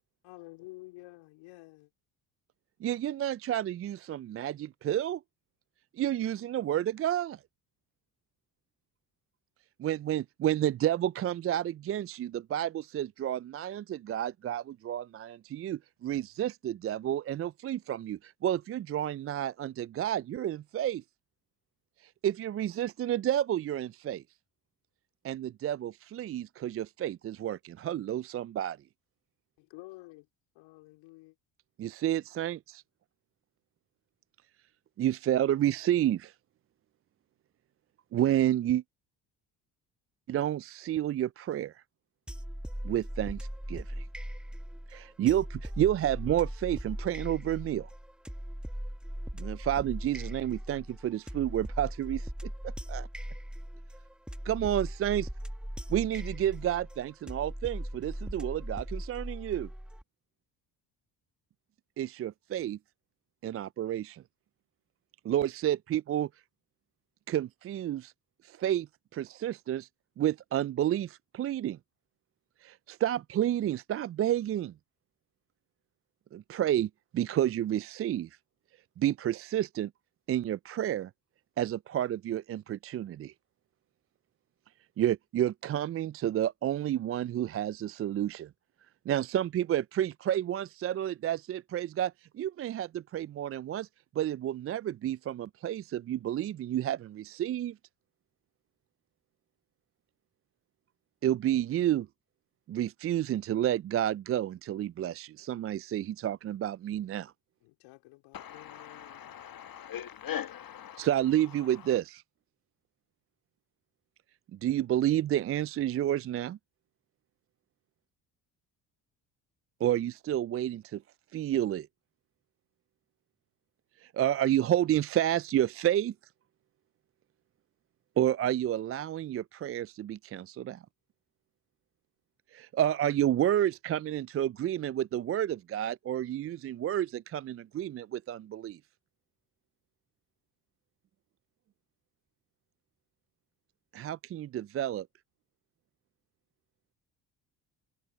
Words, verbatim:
Hallelujah. Yes. You- You're not trying to use some magic pill. You're using the word of God. When, when, when the devil comes out against you, the Bible says, draw nigh unto God, God will draw nigh unto you. Resist the devil and he'll flee from you. Well, if you're drawing nigh unto God, you're in faith. If you're resisting the devil, you're in faith. And the devil flees because your faith is working. Hello, somebody. Glory. Hallelujah. You see it, saints? You fail to receive when you don't seal your prayer with thanksgiving. You'll, you'll have more faith in praying over a meal. And Father, in Jesus' name, we thank you for this food we're about to receive. Come on, saints. We need to give God thanks in all things, for this is the will of God concerning you. It's your faith in operation. Lord said people confuse faith persistence with unbelief pleading. Stop pleading. Stop begging. Pray because you receive. Be persistent in your prayer as a part of your importunity. You're, you're coming to the only one who has a solution. Now, some people have preached, pray once, settle it, that's it, praise God. You may have to pray more than once, but it will never be from a place of you believing you haven't received. It'll be you refusing to let God go until he bless you. Somebody say he's talking about me now. He's talking about me. Amen. So I'll leave you with this. Do you believe the answer is yours now? Or are you still waiting to feel it? Or are you holding fast your faith? Or are you allowing your prayers to be canceled out? Uh, are your words coming into agreement with the word of God, or are you using words that come in agreement with unbelief? How can you develop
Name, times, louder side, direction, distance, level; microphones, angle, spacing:
voice 1, 0.2-1.9 29.6-30.3 30.5-31.3 107.6-109.4, left 21 dB, 75° left, 4.2 m, -50 dB
voice 2, 2.8-5.2 6.0-7.4 9.8-21.0 22.2-24.2 25.2-28.8 31.8-32.8 35.0-36.3 38.1-38.8 40.3-41.8 42.8-44.1 44.9-47.9 49.4-53.1 54.4-55.3 55.9-59.7 62.0-62.8 63.4-64.2 65.2-66.3 67.3-68.1 68.4-68.9 69.1-69.9 70.2-71.8 72.6-74.7 76.3-78.3 79.0-79.9 80.3-81.1 81.6-83.3 85.0-88.5 89.1-93.9 94.2-97.8 101.2-102.1 102.7-107.3 111.0-112.2 114.6-116.6 119.8-121.0 121.3-121.9 124.0-126.1 128.2-130.8 132.5-138.8 143.9-145.1, right 11 dB, 30° right, 0.4 m, -30 dB
sound 1, 42.3-60.0, equal, ahead, 1.6 m, -39 dB
voice 3, 109.0-111.1, left 9 dB, 45° left, 1.6 m, -40 dB
hypercardioid pair, 55°, 48 cm